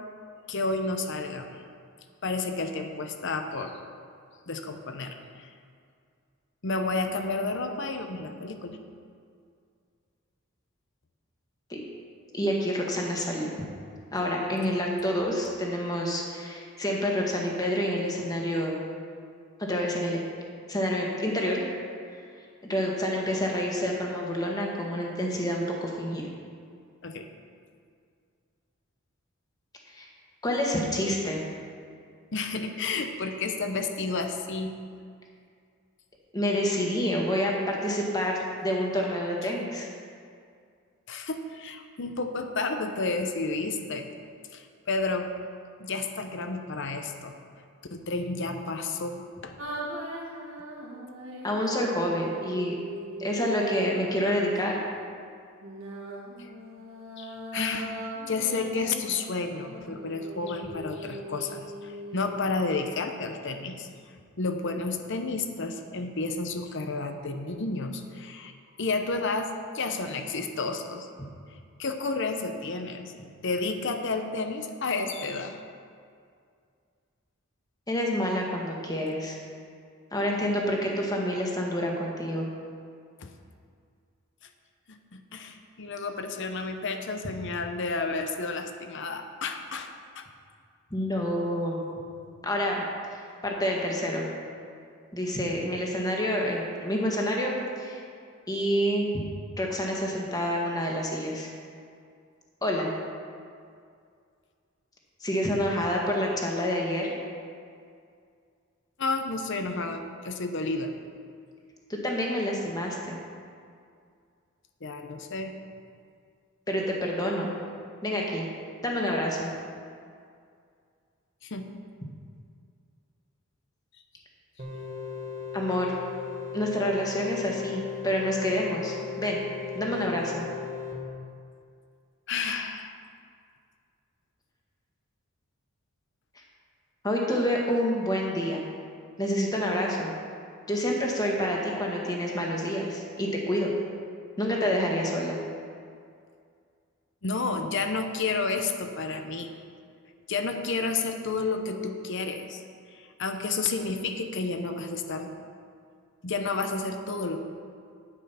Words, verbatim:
que hoy no salga. Parece que el tiempo está por descomponer. Me voy a cambiar de ropa y vemos la película. Y aquí Roxana salió. Ahora, en el acto dos tenemos siempre a Roxana y Pedro en el escenario, otra vez en el escenario interior. Roxana empieza a reírse de forma burlona con una intensidad un poco fingida. Ok. ¿Cuál es el chiste? ¿Por qué está vestido así? Me decidí, voy a participar de un torneo de tenis. Un poco tarde te decidiste. Pedro, ya está grande para esto. Tu tren ya pasó. Aún soy joven y eso es lo que me quiero dedicar. Ya sé que es tu sueño, pero eres joven para otras cosas, no para dedicarte al tenis. Los buenos tenistas empiezan sus carreras de niños y a tu edad ya son exitosos. ¿Qué ocurrencia tienes? Dedícate al tenis a esta edad. Eres mala cuando quieres. Ahora entiendo por qué tu familia es tan dura contigo. Y luego presiono mi pecho en señal de haber sido lastimada. No. Ahora, parte del tercero. Dice, en el escenario, en el mismo escenario, y Roxana está sentada en una de las sillas. Hola. ¿Sigues enojada por la charla de ayer? No, no estoy enojada, estoy dolida. Tú también me lastimaste. Ya lo sé. Pero te perdono. Ven aquí, dame un abrazo. Amor, nuestra relación es así, pero nos queremos. Ven, dame un abrazo. Hoy tuve un buen día. Necesito un abrazo. Yo siempre estoy para ti cuando tienes malos días y te cuido. Nunca te dejaría sola. No, ya no quiero esto para mí. Ya no quiero hacer todo lo que tú quieres. Aunque eso signifique que ya no vas a estar, ya no vas a hacer todo lo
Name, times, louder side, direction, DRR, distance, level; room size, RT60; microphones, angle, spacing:
voice 1, 0.4-1.6 2.2-3.8 4.5-5.5 6.6-8.8 27.0-27.3 32.3-34.7 41.1-44.1 44.5-45.3 45.8-47.3 47.9-49.5 56.4-56.5 57.2-63.9 64.4-68.5 68.8-71.1 71.8-73.0 73.4-75.6 83.2-83.3 84.9-90.3 109.0-110.9 114.8-115.5 121.4-121.7 132.3-132.9 147.2-149.5 150.3-152.6 152.9-155.3 156.2-157.4, left 3 dB, 60° left, 6 dB, 0.8 m, -31 dB
voice 2, 12.3-13.5 14.1-18.8 19.6-20.2 20.7-21.6 22.1-22.2 22.6-26.2 29.9-30.1 30.4-31.4 36.3-39.9 51.4-52.8 53.2-54.8 77.9-79.4 80.1-82.5 90.9-91.8 92.4-92.8 93.1-94.3 95.1-98.0 98.5-99.1 99.6-101.5 102.6-102.9 105.2-107.1 111.9-113.2 116.7-117.5 118.0-118.5 118.8-119.5 125.5-125.9 126.5-129.4 129.7-130.5 137.0-138.6 139.2-140.1 140.7-143.7 144.4-145.4, equal, 20° left, -1 dB, 1.5 m, -28 dB
sound 1, 49.6-54.1 55.6-62.6, right 1 dB, 75° right, 1.9 m, -40 dB
sound 2, 124.6-130.9, left 6 dB, 40° right, 1.5 m, -37 dB
9.0 x 8.7 x 5.7 m, 2.2 s
head